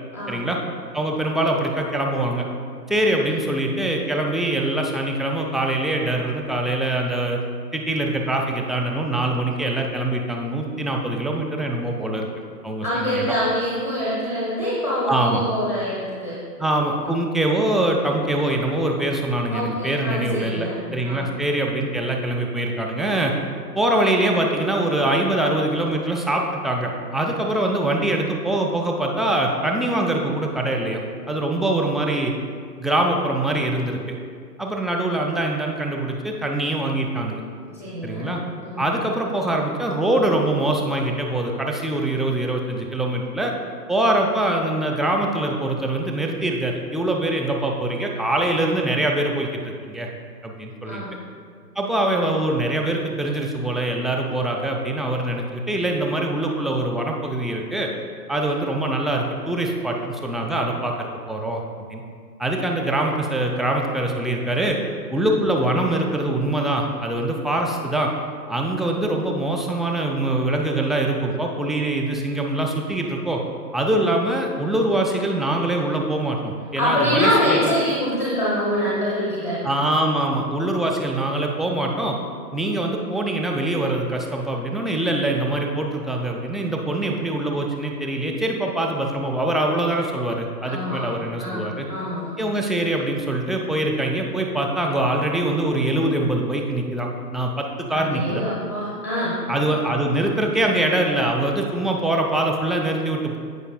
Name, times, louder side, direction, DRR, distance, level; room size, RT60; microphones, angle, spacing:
voice 1, 0.3-0.6 0.9-2.5 2.9-7.4 7.7-12.3 12.6-13.4 15.1-15.4 16.6-23.3 23.8-31.0 31.3-32.3 32.8-34.2 34.6-37.4 38.0-38.4 38.8-43.5 43.9-49.5 49.8-50.1 50.4-51.0 51.8-57.9 58.3-61.6 61.9-62.0 62.4-64.8 65.1-68.1 68.5-73.4 73.7-77.6 79.6-82.2 82.5-91.9 92.4-98.4 99.5-103.4, right 1 dB, ahead, 0 dB, 0.3 m, -23 dB
voice 2, 12.8-16.4 19.5-20.8 21.0-21.3 37.8-38.3 38.6-38.8 50.8-51.1 76.8-79.6 90.7-91.0 91.4-92.3 97.9-99.4, equal, 15° left, -7 dB, 0.8 m, -25 dB
15.0 x 5.4 x 2.3 m, 2.1 s
figure-of-eight pair, 135°, 50 cm